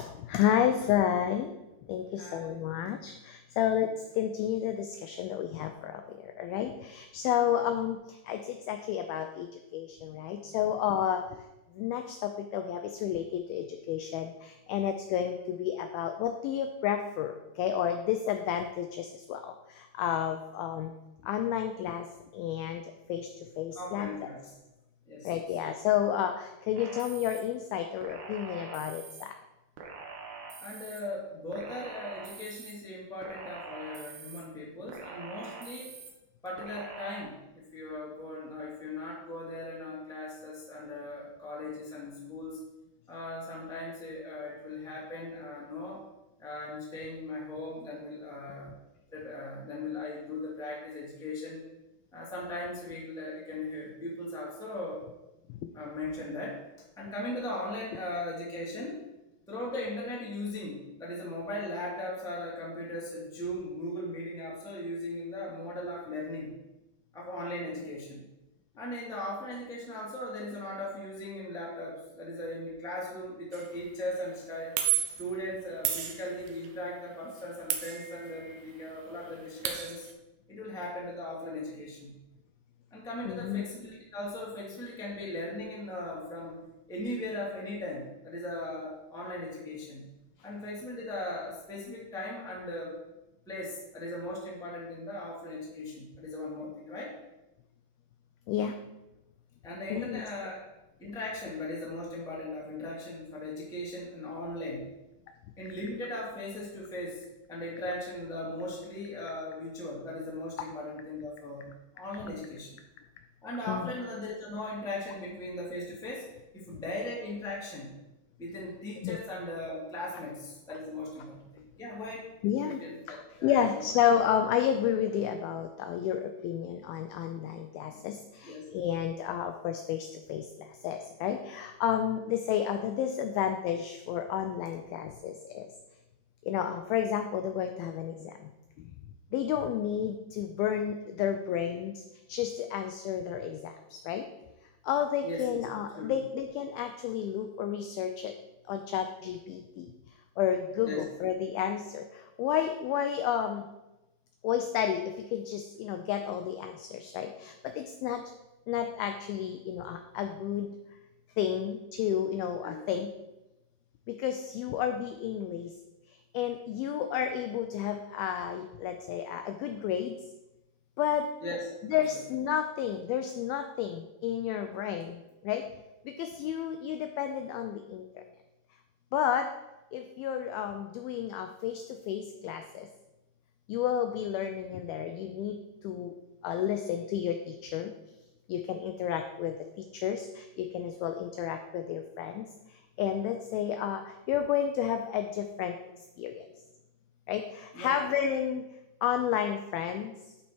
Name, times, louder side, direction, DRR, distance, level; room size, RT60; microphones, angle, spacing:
voice 1, 0.0-1.5 1.9-3.9 4.1-11.4 11.7-20.9 21.2-22.1 22.3-23.3 23.6-24.1 25.2-29.4 55.5-55.6 83.2-83.6 98.5-98.8 99.9-100.2 113.7-113.9 119.0-119.2 122.4-122.8 123.4-135.7 136.4-138.5 138.8-138.9 139.3-142.0 142.3-144.3 144.8-148.4 148.7-149.9 150.4-153.6 154.4-158.2 158.7-160.7 161.4-163.1 164.1-165.7 166.1-170.2 171.0-171.3 171.8-175.7 176.1-178.3 179.1-179.5 179.9-182.9 183.7-186.2 186.4-187.9 188.5-195.8 196.2-196.5 197.3-198.6 199.0-200.2, left 10 dB, 90° left, 7 dB, 2.1 m, -31 dB
voice 2, 2.2-2.6 7.4-7.6 23.7-24.5 25.0-25.3 30.6-35.9 36.4-42.6 43.1-46.0 46.4-48.7 49.1-51.6 52.1-55.0 55.7-56.6 57.0-59.0 59.5-66.5 67.1-68.3 68.8-74.8 75.2-80.1 80.5-82.1 82.9-86.6 86.9-90.1 90.4-92.9 93.5-97.1 99.6-100.6 101.0-104.9 105.6-111.7 111.9-112.8 113.4-116.2 116.5-117.9 118.4-122.3 122.6-123.0 123.4-123.6 127.9-128.0 128.4-128.7 145.2-145.6 145.9-146.1 150.8-151.0 162.6-162.7 171.4-171.6 171.9-172.0 197.7-198.1, left 1 dB, 5° left, -5 dB, 0.3 m, -38 dB
sound 1, 26.8-27.4 28.0-29.2 29.8-31.0 31.5-32.7 33.2-34.4 34.9-36.1 36.6-37.2, right 5 dB, 70° right, 2.7 m, -44 dB
sound 2, 73.5-73.7 74.8-75.3 75.8-76.7 77.7-78.6 78.9-79.0 79.2-80.1, right 10 dB, 90° right, 2.9 m, -32 dB
11.5 x 4.2 x 4.5 m, 0.98 s
omnidirectional pair, 4.8 m